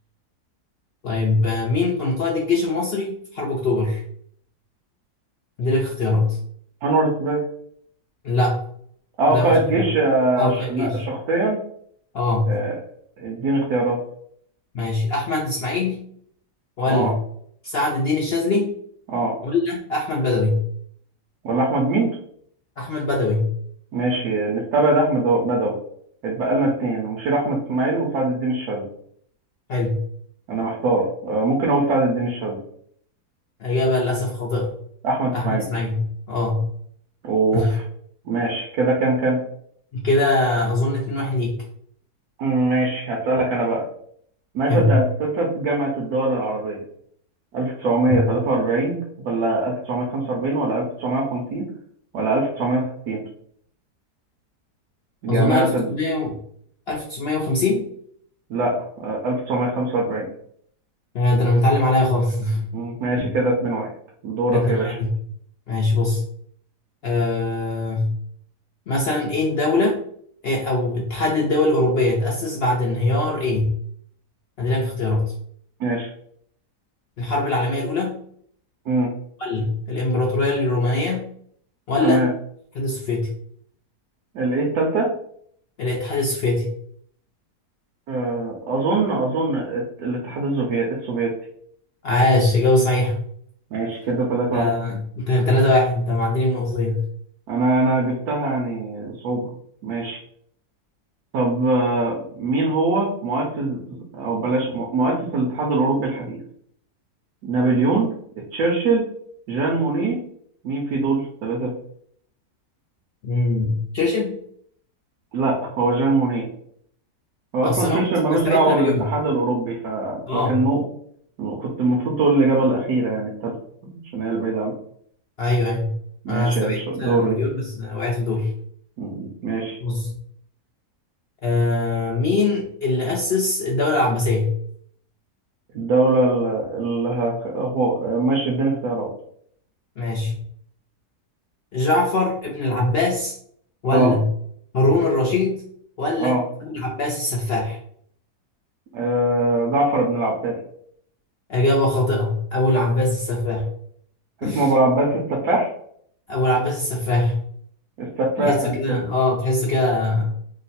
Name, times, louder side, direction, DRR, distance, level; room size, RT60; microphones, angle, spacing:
voice 1, 1.0-4.0 5.6-6.4 8.2-8.6 9.3-9.8 10.4-11.0 12.1-12.5 14.7-16.0 16.8-17.2 17.6-18.7 19.4-20.6 22.8-23.5 29.7-30.0 33.6-34.7 35.3-36.7 37.5-37.8 39.9-41.6 44.7-44.9 48.1-48.2 55.3-56.4 56.9-57.8 61.1-62.7 63.2-63.3 64.5-65.1 65.7-66.2 67.0-68.2 68.9-70.0 70.4-73.7 74.6-75.3 77.2-78.2 79.4-81.3 81.9-82.3 82.7-83.3 85.8-86.7 92.0-93.2 94.5-97.0 113.2-114.4 117.6-119.1 120.3-120.6 125.4-125.9 126.3-128.5 129.8-130.2 131.4-134.6 140.0-140.4 141.7-143.4 143.8-144.3 144.7-145.6 146.0-147.8 151.5-153.7 154.4-154.7 156.3-157.4 158.4-160.4, left 2 dB, 90° left, -2 dB, 0.5 m, -22 dB
voice 2, 6.8-7.4 9.2-11.6 12.5-12.7 13.2-14.0 16.9-17.1 19.1-19.3 21.4-22.1 23.9-25.7 26.2-28.9 30.5-32.6 35.0-35.6 37.2-37.8 38.2-39.4 42.4-43.8 44.5-46.8 47.5-49.0 49.2-51.6 52.1-53.2 55.2-55.9 58.5-60.2 62.7-63.9 64.2-65.0 75.8-76.1 78.9-79.1 82.0-82.3 84.3-85.1 88.1-91.3 93.7-94.7 97.5-99.5 99.8-100.2 101.3-106.4 107.4-108.1 108.5-109.0 109.5-110.2 110.6-111.7 115.3-116.5 117.5-120.8 121.4-123.5 123.9-124.7 126.2-127.4 129.0-129.8 135.7-139.1 143.9-144.1 146.2-146.4 148.9-150.6 154.4-155.7 158.0-159.0, right 2 dB, 75° right, -1 dB, 1.2 m, -22 dB
3.1 x 2.1 x 4.1 m, 0.64 s
omnidirectional pair, 1.7 m